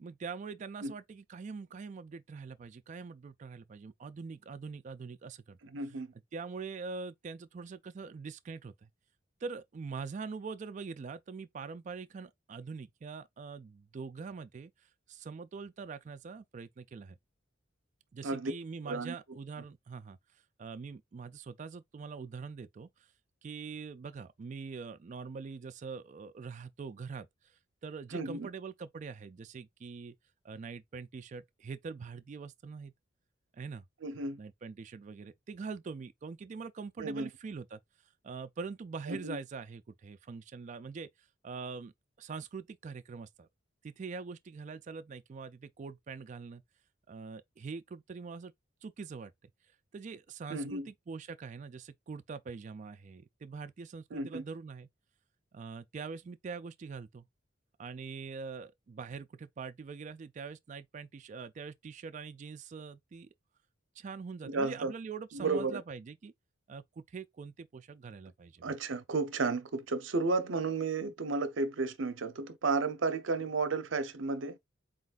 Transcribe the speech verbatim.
मग त्यामुळे त्यांना असं हं. वाटतं, की कायम, कायम अपडेट राहायला पाहिजे, कायम अपडेट राहायला पाहिजे. आधुनिक, आधुनिक, आधुनिक असं करतात. हं, हं. त्यामुळे अ, त्यांचं थोडंसं कसं डिस्कनेक्ट होतंय. तर माझा अनुभव जर बघितला, तर मी पारंपरिक आणि आधुनिक या अ, दोघांमध्ये समतोलता राखण्याचा प्रयत्न केला आहे. जसे अगदी की मी खरं आणि माझ्या खूप छान. उदाहरण हां, हां. अ, मी माझं स्वतःचं तुम्हाला उदाहरण देतो, की बघा मी अ, नॉर्मली जसं अ, राहतो घरात, तर जे हं, हं. कम्फर्टेबल कपडे आहेत, जसे की अ, नाईट पॅन्ट, टी-शर्ट हे तर भारतीय वस्त्र नाहीत, आहे ना? हं, हं. नाईट पॅन्ट, टी-शर्ट वगैरे ते घालतो मी, काऊन की ते मला हं, कम्फर्टेबल हं. फील होतात. अ, परंतु हं, बाहेर हं. जायचं आहे कुठे फंक्शनला म्हणजे अ, सांस्कृतिक कार्यक्रम असतात. तिथे या गोष्टी घालायला चालत नाही किंवा तिथे कोट पॅन्ट घालणं अ, हे कुठेतरी मला असं चुकीचं वाटतंय. तर जे हं, हं. सांस्कृतिक पोशाख आहे ना, जसे कुर्ता पैजामा आहे, ते भारतीय हं, संस्कृतीला हं. धरून आहे. अ, त्यावेळेस मी त्या गोष्टी घालतो आणि अ, बाहेर कुठे पार्टी वगैरे असली त्यावेळेस नाईट पॅन्ट, टी अ, त्यावेळेस टी-शर्ट आणि जीन्स अ, ती छान होऊन जाते. म्हणजे घालतात. आपल्याला एवढं बरोबर समजलं आहे. पाहिजे, की अ, कुठे कोणते पोशाख घालायला पाहिजे म्हणून. अच्छा. खूप छान, खूप छान. सुरुवात म्हणून मी तुम्हाला काही प्रश्न विचारतो. तर पारंपरिक आणि मॉडर्न फॅशनमध्ये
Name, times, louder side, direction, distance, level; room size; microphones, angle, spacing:
voice 1, 0.0-5.6 6.3-8.9 9.4-14.7 15.1-17.2 18.1-20.2 20.6-22.9 23.4-27.3 27.8-30.1 30.4-32.9 33.5-33.8 34.4-37.8 38.2-41.1 41.4-41.9 42.2-43.5 43.8-46.6 47.1-48.5 48.8-49.3 49.9-54.9 55.5-57.3 57.8-63.3 64.0-66.3 66.7-68.7, right 5 dB, 40° right, 0.3 m, -43 dB
voice 2, 5.7-6.1 18.2-18.5 18.9-19.1 28.1-28.5 34.0-34.4 37.0-37.3 39.1-39.4 50.5-50.9 54.1-54.4 64.4-64.9 65.3-65.8 68.6-74.6, right 3 dB, 75° right, 0.7 m, -33 dB
4.1 x 3.8 x 2.4 m
head